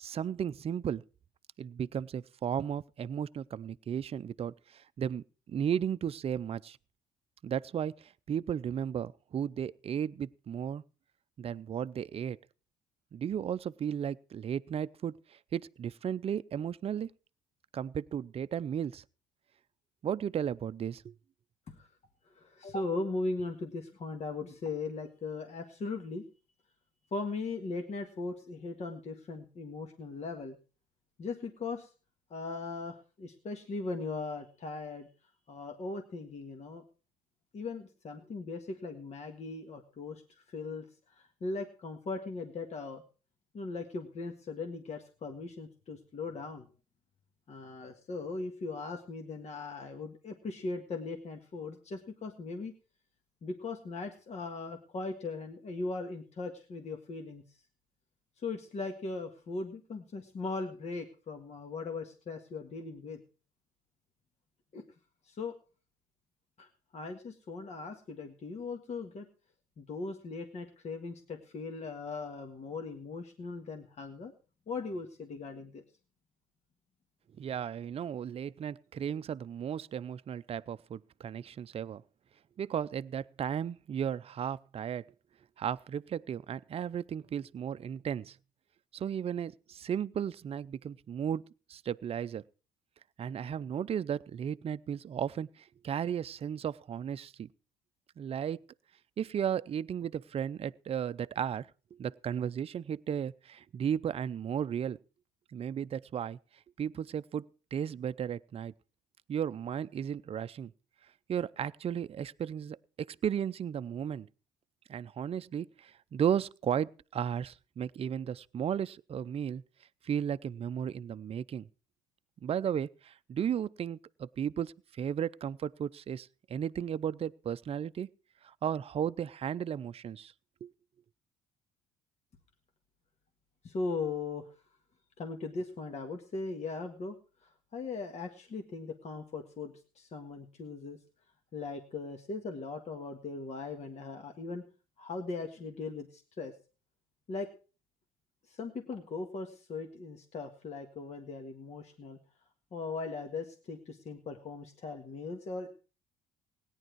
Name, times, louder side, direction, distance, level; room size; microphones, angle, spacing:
voice 1, 0.0-1.0 1.6-6.8 7.4-10.8 11.4-12.4 13.1-17.1 17.7-19.0 20.0-21.1 77.4-82.0 82.6-85.1 85.6-88.4 88.9-92.4 93.2-97.5 98.2-98.6 99.2-105.0 105.5-106.4 106.8-107.5 107.7-108.7 109.3-110.7 111.3-114.3 114.9-119.6 120.0-121.7 122.4-128.1 128.4-130.3 130.6-130.7, right 8 dB, 40° right, 0.5 m, -35 dB
voice 2, 22.2-26.3 27.1-30.6 31.2-31.9 32.3-35.1 35.5-36.8 37.5-43.0 43.5-46.7 47.5-52.7 53.4-57.6 58.4-63.2 64.7-64.9 65.2-65.6 66.6-69.3 69.8-74.3 74.7-75.8 133.6-134.5 135.2-141.0 141.5-144.6 145.0-146.6 147.3-147.5 148.4-152.2 152.7-155.7, left 3 dB, 45° left, 1.7 m, -39 dB
17.5 x 10.0 x 4.6 m
supercardioid pair, 70°, 15 cm